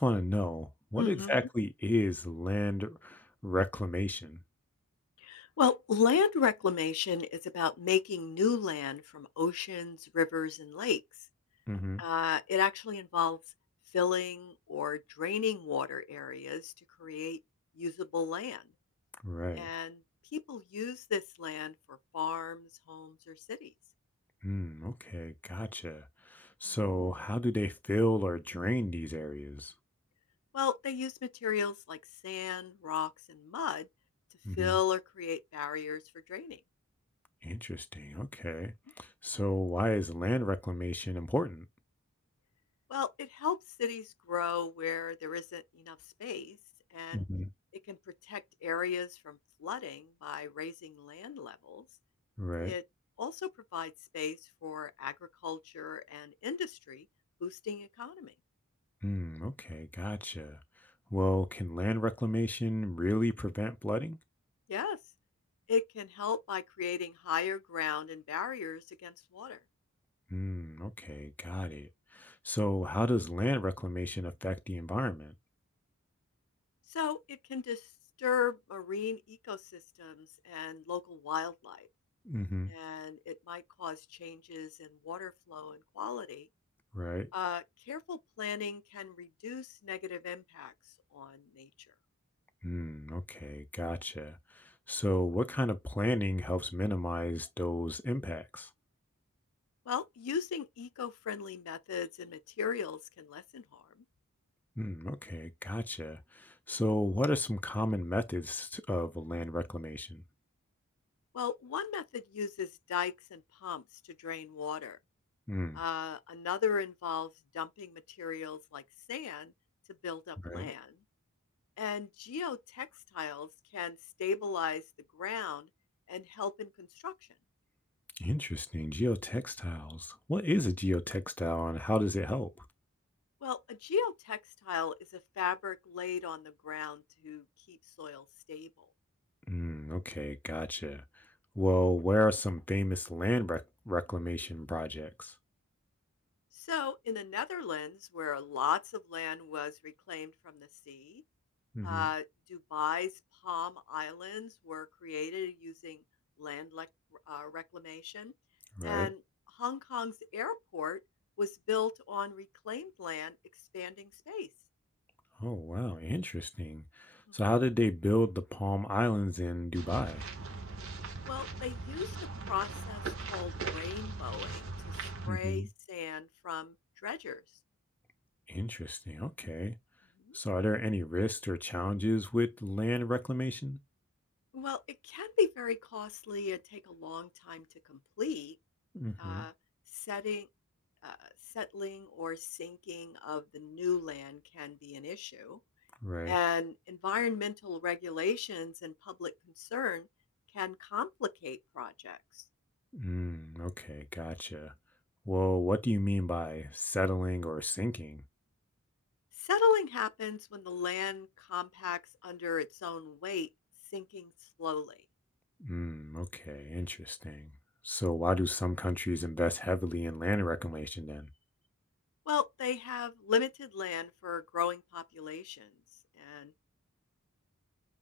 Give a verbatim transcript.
Want to know what Mhm. exactly is land reclamation? Well, land reclamation is about making new land from oceans, rivers, and lakes. Hmm. Uh, it actually involves filling or draining water areas to create usable land. Right. And people use this land for farms, homes, or cities. Mm, okay, gotcha. So, how do they fill or drain these areas? Well, they use materials like sand, rocks, and mud to Hmm. fill or create barriers for draining. Interesting. Okay. So, why is land reclamation important? Well, it helps cities grow where there isn't enough space, and Hmm. it can protect areas from flooding by raising land levels. Right. It also provides space for agriculture and industry, boosting economy. Mm, okay, gotcha. Well, can land reclamation really prevent flooding? Yes, it can help by creating higher ground and barriers against water. Mm, okay, got it. So, how does land reclamation affect the environment? So it can disturb marine ecosystems and local wildlife, Hmm. and it might cause changes in water flow and quality. Right. Uh, careful planning can reduce negative impacts on nature. Mm, okay, gotcha. So, what kind of planning helps minimize those impacts? Well, using eco friendly methods and materials can lessen harm. Mm, okay, gotcha. So, what are some common methods of land reclamation? Well, one method uses dikes and pumps to drain water. Mm, Uh, another involves dumping materials like sand to build up right. land. And geotextiles can stabilize the ground and help in construction. Interesting. Geotextiles. What is a geotextile and how does it help? Well, a geotextile is a fabric laid on the ground to keep soil stable. Mm, okay, gotcha. Well, where are some famous land rec- reclamation projects? So, in the Netherlands, where lots of land was reclaimed from the sea, Hmm. uh, Dubai's Palm Islands were created using land lec- uh, reclamation, Right. and Hong Kong's airport was built on reclaimed land, expanding space. Oh, wow, interesting. So, how did they build the Palm Islands in Dubai? Well, they used a process called rainbowing to spray Hmm. sand from dredgers. Interesting. Okay. Mhm. So, are there any risks or challenges with land reclamation? Well, it can be very costly and take a long time to complete. Hmm. Uh, setting, uh, settling or sinking of the new land can be an issue, Right. and environmental regulations and public concern can complicate projects. Mm, okay, gotcha. Well, what do you mean by settling or sinking? Settling happens when the land compacts under its own weight, sinking slowly. Mm, okay, interesting. So, why do some countries invest heavily in land reclamation then? Well, they have limited land for growing populations, and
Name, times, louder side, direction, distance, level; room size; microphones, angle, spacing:
voice 1, 0.0-4.4 11.7-12.0 19.2-19.7 24.4-29.7 34.4-34.8 37.4-41.7 47.1-47.5 52.4-52.7 59.0-60.6 61.1-64.2 70.3-75.3 82.3-82.7 86.9-87.3 92.6-98.7 104.8-110.2 115.5-115.8 120.4-120.7 128.2-132.7 139.5-141.3 141.6-145.3 151.7-152.1 158.8-159.1 165.4-170.3 175.3-175.7 178.5-179.7 180.3-183.8 188.9-189.5 196.0-196.3 202.9-204.7 205.3-208.2 215.6-217.5 217.8-221.3, left 1 dB, 10° left, 0.4 m, -33 dB
voice 2, 1.0-1.4 5.2-11.0 12.0-13.4 13.9-16.7 17.0-17.4 17.8-18.6 19.5-20.0 20.3-23.7 26.7-26.8 30.5-33.9 34.6-36.0 36.3-36.6 42.9-46.6 46.9-47.2 47.9-48.0 48.3-51.8 52.6-52.8 53.2-55.1 55.4-57.0 57.4-58.3 64.7-65.0 65.7-69.6 76.9-77.8 78.2-81.9 82.7-86.5 87.3-90.7 91.1-91.7 99.9-103.8 111.3-113.8 114.2-115.0 115.7-118.8 119.1-119.5 120.0-120.9 121.8-122.9 123.1-124.8 125.1-125.7 126.1-127.1 133.4-134.9 135.4-138.7 146.6-151.2 151.8-152.2 152.5-153.1 153.4-156.0 156.4-156.9 157.3-158.3 158.8-159.2 159.6-161.0 161.4-163.4 163.7-164.5 171.3-173.0 173.3-174.7 175.3-176.7 177.0-177.4 180.3-180.4 184.5-188.6 189.2-189.5 190.1-190.5 191.0-191.3 191.5-195.6 196.3-200.1 200.5-202.2 209.4-213.5 213.9-214.3 214.6-215.0 222.3-225.7 226.2-226.5, left 7 dB, 85° left, 0.4 m, -35 dB
sound 1, 169.7-175.3, right 3 dB, 65° right, 1.1 m, -40 dB
7.4 x 2.6 x 2.4 m
head